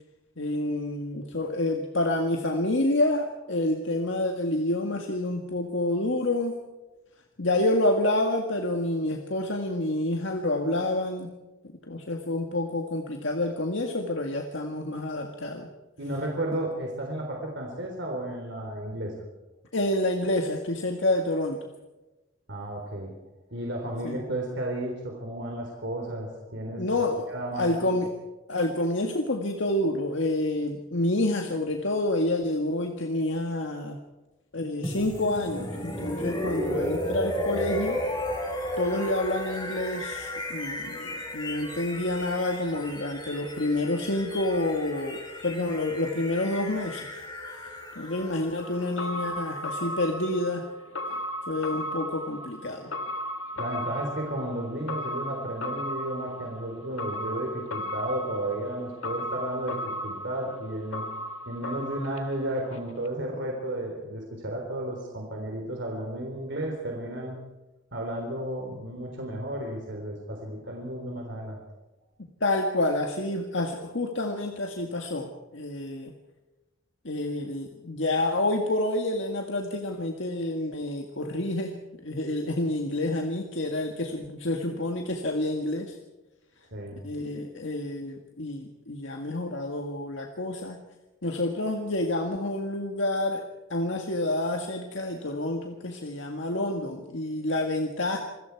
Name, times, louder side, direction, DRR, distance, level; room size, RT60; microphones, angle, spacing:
voice 1, 0.4-6.6 7.4-11.3 11.6-15.7 19.7-21.7 24.0-24.2 26.8-28.1 28.5-34.0 34.5-38.0 38.8-47.2 47.5-50.7 51.5-52.9 72.2-76.1 77.0-86.0 87.0-90.8 91.2-98.2, left 1 dB, 65° left, 3 dB, 1.8 m, -28 dB
voice 2, 16.0-19.1 22.5-23.2 23.5-26.8 27.3-28.0 53.6-61.0 61.5-67.4 67.9-71.6 86.7-87.0, right 1 dB, 60° right, 1 dB, 3.8 m, -33 dB
sound 1, 34.8-50.7, equal, 20° left, 4.7 m, -34 dB
sound 2, 48.6-62.8 63.1-63.2, equal, 90° left, 2.0 m, -36 dB
27.5 x 21.0 x 4.7 m, 1.1 s
head